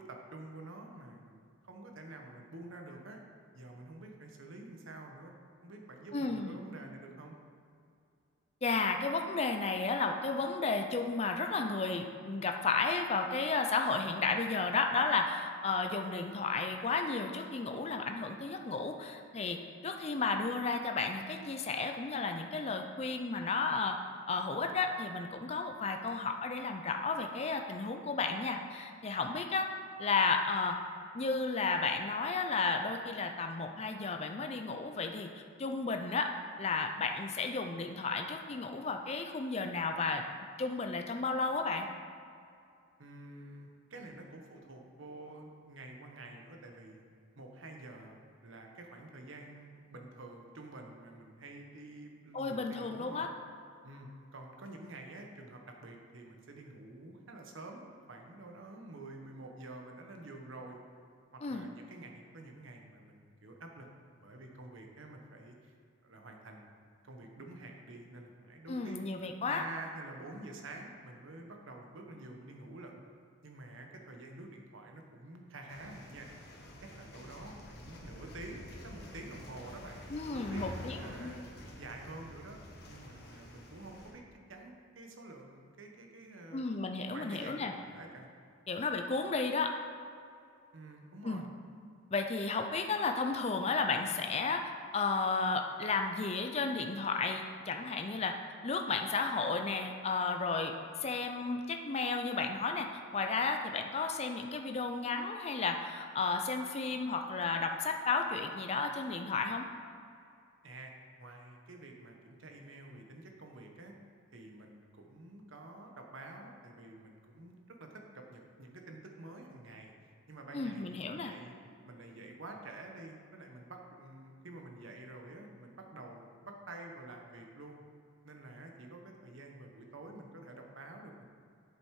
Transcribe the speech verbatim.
tập trung vô nó mà không có thể nào mà mình buông ra được á, giờ mình hông biết phải xử lý làm sao nữa, hông biết bạn giúp mình cái Ừm. vấn đề này được hông? Chà, cái vấn đề này á là một cái vấn đề chung mà rất là người, ừm, gặp phải vào cái, ơ, xã hội hiện đại bây giờ đó, đó là, ờ, dùng điện thoại quá nhiều trước khi ngủ làm ảnh hưởng tới giấc ngủ. Thì trước khi mà đưa ra cho bạn những cái chia sẻ cũng như là những cái lời khuyên mà nó, ờ, ờ, hữu ích á, thì mình cũng có một vài câu hỏi để làm rõ về cái, a, tình huống của bạn nha. Thì hổng biết á là, ờ, như là bạn nói á là đôi khi là tầm một hai giờ bạn mới đi ngủ, vậy thì trung bình á là bạn sẽ dùng điện thoại trước khi ngủ vào cái khung giờ nào và trung bình là trong bao lâu á bạn? Ừm, cái này nó cũng phụ thuộc vô ngày qua ngày nữa, tại vì một hai giờ là cái khoảng thời gian bình thường, trung bình mà mình hay đi Ôi, ngủ bình đi thường ngủ luôn á? ừm, còn có những ngày á, trường hợp đặc biệt thì mình sẽ đi ngủ khá là sớm, khoảng đâu đó mười mười một giờ mình đã lên giường rồi. Hoặc là Ừm. những cái ngày có những ngày mà mình, kiểu, áp lực bởi vì công việc á, mình phải, gọi là, hoàn thành công việc đúng hạn đi, nên là phải đôi Ừm, khi nhiều việc quá. ba hay là bốn giờ sáng mình mới bắt đầu mình bước lên giường mình đi ngủ lận. Nhưng mà á, cái thời gian lướt điện thoại nó cũng kha khá bạn nha, chắc là đâu đó khoảng nửa tiếng tới một tiếng đồng hồ đó bạn, có Ừm, một ngày tiếng. là dài hơn nữa đó. Nhưng mà mình cũng hông có biết chắc chắn cái số lượng, cái cái cái, ơ, Ừm, mình hiểu, khoảng mình thời hiểu gian cụ nè, thể cả. kiểu, nó bị cuốn đi đó. Ừm, đúng rồi. Ừm, vậy thì hổng biết á là thông thường á là bạn sẽ, ờ, làm gì ở trên điện thoại? Chẳng hạn như là lướt mạng xã hội nè, ờ, rồi xem check mail như bạn nói nè, ngoài ra á thì bạn có xem những cái video ngắn hay là, ờ, xem phim hoặc là đọc sách, báo truyện gì đó ở trên điện thoại hông? À, ngoài cái việc mà kiểm tra email vì tính chất công việc á, thì mình cũng có đọc báo, tại vì mình cũng rất là thích cập nhật những cái tin tức mới hàng ngày. Nhưng mà ban Ừm, ngày mình thì hiểu mình nè. lại mình lại dậy quá trễ đi, với lại mình bắt ừm, khi mà mình dậy rồi á, mình bắt đầu bắt tay vào làm việc luôn, nên là á chỉ có cái thời gian vào buổi tối mình có thể đọc báo được à.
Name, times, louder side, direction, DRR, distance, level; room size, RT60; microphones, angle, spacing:
voice 1, 0.0-3.2 3.5-5.3 5.6-7.4 43.0-47.0 47.3-53.2 53.8-57.8 58.1-60.8 61.3-63.9 64.2-65.7 66.0-69.0 69.5-73.0 73.4-76.3 76.8-80.0 80.3-81.4 81.8-82.6 82.9-84.2 84.5-86.6 87.1-88.3 90.7-91.5 110.6-110.9 111.2-113.9 114.3-119.9 120.3-121.5 121.8-127.8 128.2-131.2, right 2 dB, 70° right, 2 dB, 1.1 m, -49 dB
voice 2, 6.1-6.6 8.6-19.6 19.8-24.0 24.3-29.7 30.0-30.8 31.1-36.3 36.6-40.2 40.6-41.9 52.3-53.3 61.4-61.7 68.7-69.6 80.1-81.3 86.5-87.7 88.7-89.7 91.2-91.4 92.1-98.4 98.6-109.6 120.5-121.3, left 4 dB, 30° left, 5 dB, 0.5 m, -33 dB
sound 1, 75.7-84.1, left 1 dB, 50° left, 1.3 m, -48 dB
7.8 x 6.9 x 4.8 m, 2.4 s
head